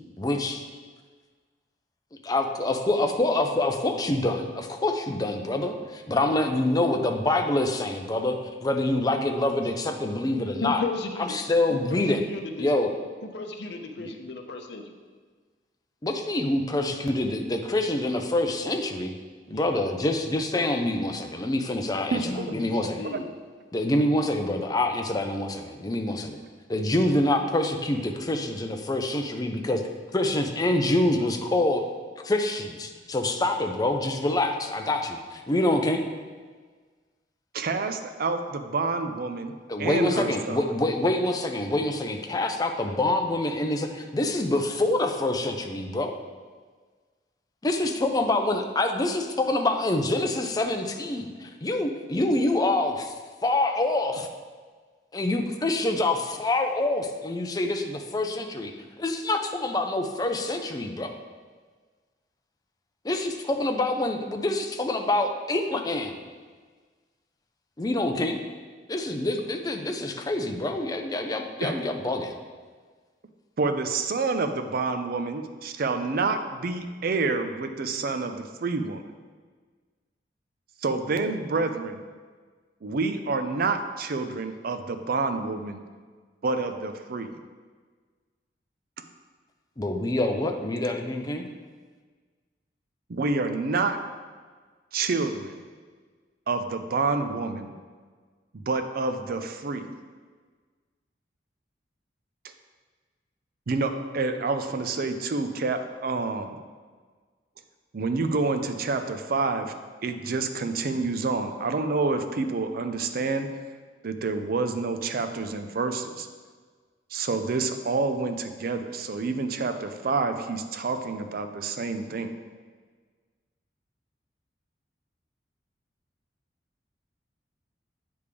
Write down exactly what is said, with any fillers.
which of, of, course, of, course, of, of course you done. Of course you done, brother. But I'm letting you know what the Bible is saying, brother. Whether you like it, love it, accept it, believe it or not. I'm still reading. Yo. Who persecuted the Christians in the first century? What you mean who persecuted the, the Christians in the first century? Brother, just, just stay on me one second. Let me finish our answer. Give me one second. The, give me one second, brother. I'll answer that in one second. Give me one second. The Jews did not persecute the Christians in the first century because Christians and Jews was called Christians. So stop it, bro. Just relax. I got you. Read on, King. Cast out the bondwoman. Wait one second. Wait, wait, wait one second. Wait one second. Cast out the bondwoman and this. This is before the first century, bro. This is talking about when I. This is talking about in Genesis seventeen. You, you, you are far off. And you Christians are far off when you say this is the first century. This is not talking about no first century, bro. This is talking about when, this is talking about Abraham. Read on, King. This is, this, this, this is crazy, bro. Yeah, yeah, yeah, yeah, yeah, bugging. For the son of the bondwoman shall not be heir with the son of the free woman. So then, brethren, we are not children of the bondwoman, but of the free. But we are what? Read that again, King. We are not children of the bondwoman, but of the free. You know, and I was going to say too, Cap, um, when you go into chapter five, it just continues on. I don't know if people understand that there was no chapters and verses. So this all went together. So even chapter five, he's talking about the same thing.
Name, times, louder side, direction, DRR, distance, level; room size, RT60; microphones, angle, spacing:
voice 1, 0.2-0.7 2.1-10.8 11.2-12.2 12.6-12.9 14.0-14.1 16.0-19.2 19.5-22.2 22.5-23.0 23.7-26.4 26.7-31.8 32.2-36.0 39.7-46.1 47.6-53.1 53.4-54.3 55.1-58.7 59.0-61.1 63.0-66.2 67.8-68.4 68.9-72.4 89.8-91.5, left 2 dB, 20° left, 4 dB, 0.5 m, -26 dB
voice 2, 10.6-11.4 11.7-12.7 13.2-14.8 19.5-19.8 22.2-23.4, left 3 dB, 65° left, 4 dB, 0.7 m, -34 dB
voice 3, 22.1-22.5 23.1-23.2 37.5-39.5 39.8-40.7 71.6-71.8 73.6-79.0 80.8-82.0 82.8-85.8 86.4-87.4 93.1-94.0 94.9-95.6 96.5-97.7 98.5-99.9 103.7-106.6 107.9-109.8 110.0-113.5 114.0-116.3 117.1-122.3, right 3 dB, 55° right, 8 dB, 0.5 m, -28 dB
8.1 x 3.5 x 5.1 m, 1.5 s
head